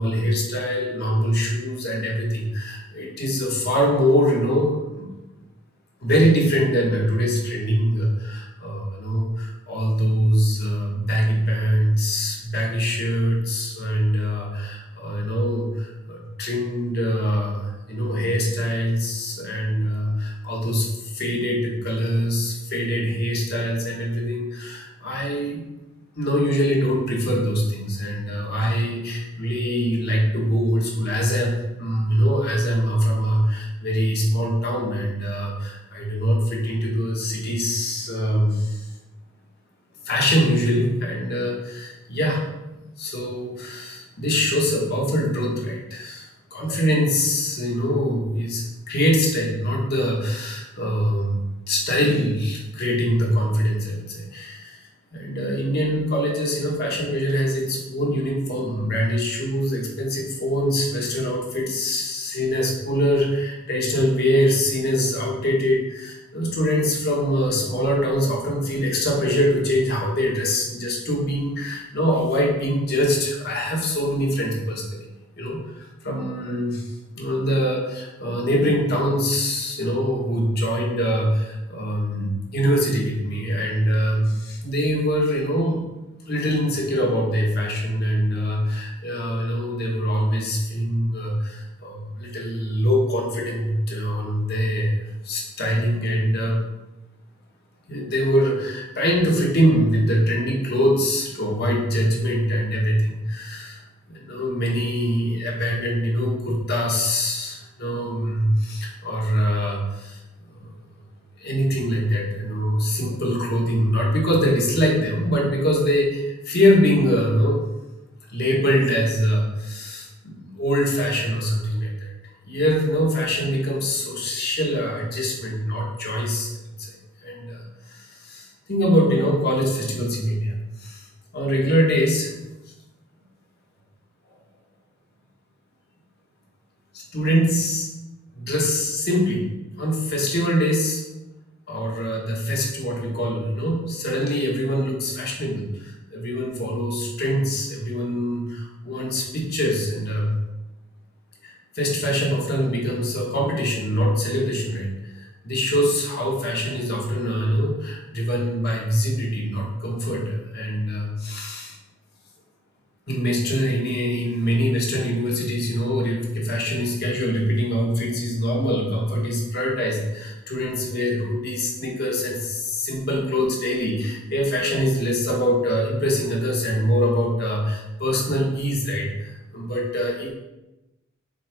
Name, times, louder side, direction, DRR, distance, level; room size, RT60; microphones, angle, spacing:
voice 1, 0.0-5.1 6.0-25.6 26.1-38.9 40.0-42.5 43.0-54.8 55.1-75.1 75.4-76.9 77.1-85.8 86.2-95.0 95.2-96.6 97.9-103.8 104.1-110.2 110.5-110.7 111.4-117.6 118.3-122.1 122.4-126.5 126.9-127.0 127.2-131.0 131.3-132.3 137.1-137.9 138.3-139.5 139.8-141.0 141.7-150.3 151.4-161.8 163.1-180.3, equal, 55° left, -2 dB, 1.5 m, -23 dB
6.8 x 3.9 x 3.6 m, 0.98 s
head